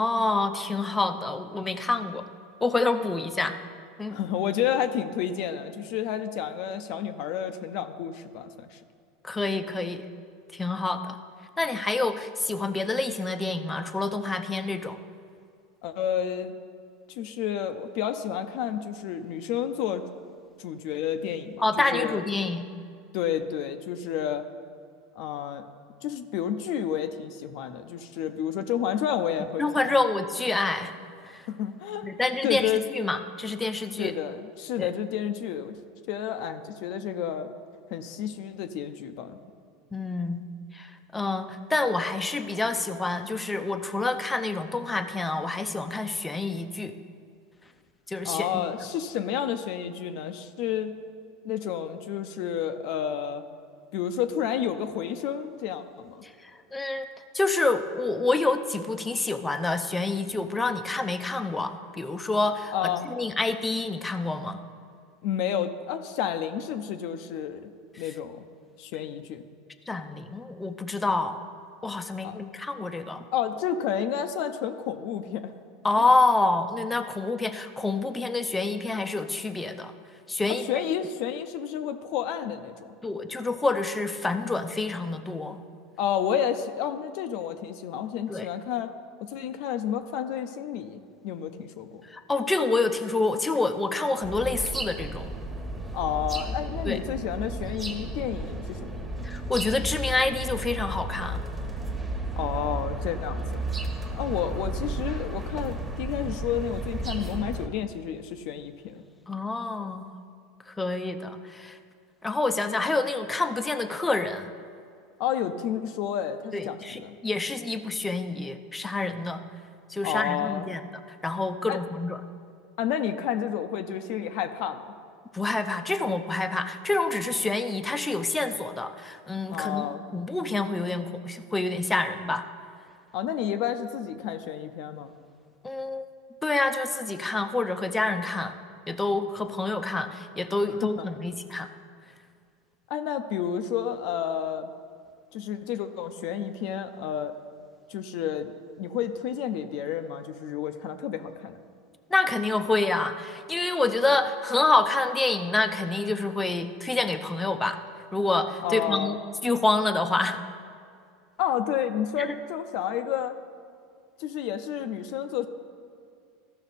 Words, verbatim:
哦，挺好的，我没看过，我回头补一下。嗯，我觉得还挺推荐的，就是它是讲一个小女孩的成长故事吧，算是。可以可以，挺好的。那你还有喜欢别的类型的电影吗？除了动画片这种？呃，就是我比较喜欢看就是女生做主角的电影嘛，哦，大女主就是电影。对对，就是呃，就是比如剧我也挺喜欢的，就是比如说《甄嬛传》我也会《甄嬛传》看。我巨爱，但这是电视对对剧嘛，这是电视剧。对的，是的，这是对，电视剧，我就觉得哎，就觉得这个很唏嘘的结局吧。嗯。嗯，但我还是比较喜欢，就是我除了看那种动画片啊，我还喜欢看悬疑剧，就是悬疑哦，是的。什么样的悬疑剧呢？是那种就是呃，比如说突然有个回声这样的吗？嗯，就是我我有几部挺喜欢的悬疑剧，我不知道你看没看过，比如说呃《致命 啊，I D》，你看过吗？没有啊，《闪灵》是不是就是那种悬疑剧《闪灵》我不知道，我好像没没啊？看过这个。哦，这可能应该算纯恐怖片哦，那那恐怖片，恐怖片跟悬疑片还是有区别的。悬啊。疑悬疑悬疑是不是会破案的那种？多，就是或者是反转非常的多。哦，我也喜哦，那这种我挺喜欢，我很喜对，欢看。我最近看了什么《犯罪心理》，你有没有听说过？哦，这个我有听说过，其实我我看过很多类似的这种。哦，哎，那你对，最喜欢的悬疑电影是什么？我觉得《致命 I D》就非常好看。哦，这样子。啊，我我其实我看第一开始说的那个，我最近看的《孟买酒店》，其实也是悬疑片。哦，可以的。然后我想想，还有那种看不见的客人，哦，有听说哎，它是对，是讲什么的？也是一部悬疑杀人的，就杀人案哦，件的，然后各种反转。啊，那你看这种会就是心里害怕吗？不害怕，这种我不害怕，这种只是悬疑，它是有线索的。嗯，可能哦，恐怖片会有点恐，会有点吓人吧。哦，那你一般是自己看悬疑片吗？嗯，对呀，就自己看或者和家人看，也都和朋友看，也都都可能一起看。哎，那比如说呃，就是这种种悬疑片，呃，就是你会推荐给别人吗？就是如果看到特别好看的。那肯定会呀，因为我觉得很好看的电影，那肯定就是会推荐给朋友吧。如果对方哦，剧荒了的话。哦，对，你说这我想到一个，就是也是女生做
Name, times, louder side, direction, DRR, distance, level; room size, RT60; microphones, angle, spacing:
voice 1, 0.0-2.3 2.6-3.6 4.0-4.2 9.2-10.0 10.5-11.2 11.6-15.0 21.6-22.6 29.6-30.9 31.2-31.5 32.0-34.1 34.8-34.9 39.9-40.4 40.7-46.9 48.1-48.6 56.4-57.1 57.3-64.6 69.9-71.4 71.8-73.2 75.8-79.9 80.3-80.6 83.0-85.6 88.3-88.5 92.0-95.3 96.8-97.0 99.2-101.4 109.3-110.1 110.7-111.8 112.2-114.5 116.5-119.4 119.9-120.8 121.2-122.2 125.3-129.9 130.1-132.4 135.6-136.1 136.4-138.6 138.9-141.7 152.1-157.8 158.1-159.2 159.4-160.4, left 3 dB, 10° left, 7 dB, 0.5 m, -27 dB
voice 2, 4.1-8.8 15.8-16.5 17.2-20.1 20.6-21.7 21.9-22.2 23.1-24.4 25.2-25.6 26.0-29.8 31.5-32.1 32.4-32.8 34.0-35.8 36.1-37.5 37.9-39.4 48.2-50.9 51.4-53.4 53.9-56.2 62.7-63.1 65.2-67.7 68.0-68.4 68.8-69.4 72.2-72.4 73.3-75.5 80.5-82.9 86.0-88.9 89.2-92.0 95.9-99.1 102.4-103.6 104.1-109.0 115.2-117.2 120.0-120.7 121.7-121.8 122.8-124.8 129.5-130.1 133.1-135.1 140.8-141.1 142.9-144.7 145.3-147.3 147.9-151.6 158.6-159.2 161.4-163.3 164.2-165.5, left 9 dB, 65° left, 8 dB, 0.5 m, -30 dB
sound 1, 94.2-107.7, right 1 dB, 15° right, 1.3 m, -33 dB
14.0 x 5.8 x 4.1 m, 2.3 s
supercardioid pair, 110°, 0 cm